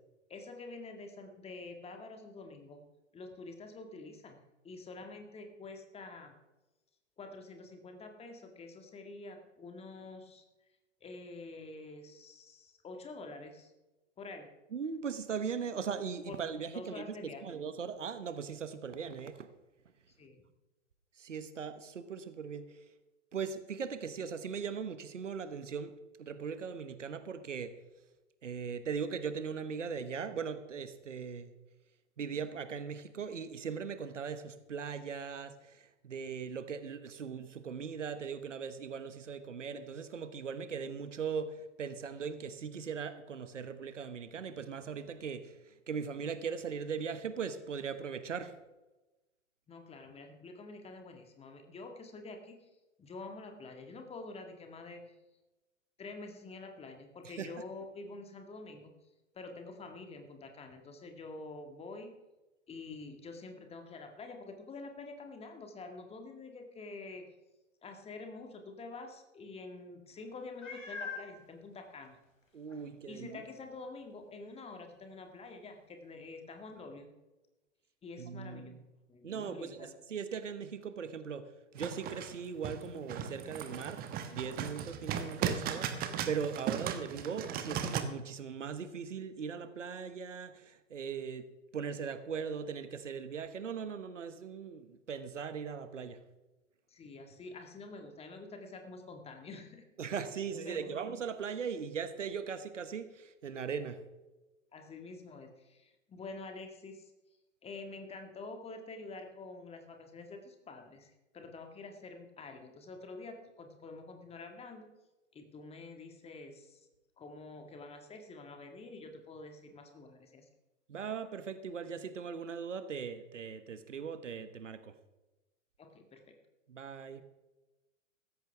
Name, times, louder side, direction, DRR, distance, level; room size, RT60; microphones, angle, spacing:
voice 1, 0.3-2.8 3.1-6.4 7.2-10.4 11.0-13.7 14.2-14.5 16.3-16.4 16.7-17.6 20.2-20.4 49.7-52.7 53.0-55.0 56.0-58.9 59.3-62.1 62.7-67.3 67.8-72.2 73.1-77.1 78.0-78.7 79.1-79.9 96.9-99.9 100.5-101.0 104.7-107.1 107.6-114.9 115.3-116.9 117.2-120.5 125.8-126.3, left 3 dB, 15° left, 5 dB, 1.8 m, -47 dB
voice 2, 14.7-19.5 21.2-22.7 23.3-25.9 26.2-27.7 28.4-31.5 32.2-41.5 41.8-48.5 57.2-57.5 72.5-73.4 78.2-78.8 79.2-81.4 81.7-85.9 86.3-91.4 91.7-96.2 100.0-104.0 120.9-124.9 126.7-127.2, right 6 dB, 70° right, 11 dB, 1.3 m, -39 dB
Meow, 70.6-71.3 72.1-72.2 72.7-72.8 76.8-76.9, left 4 dB, 80° left, 3.1 m, -42 dB
sound 1, 81.8-88.0, right 8 dB, 25° right, 1.1 m, -37 dB
16.0 x 14.0 x 3.5 m, 1.1 s
figure-of-eight pair, 105°, 38 cm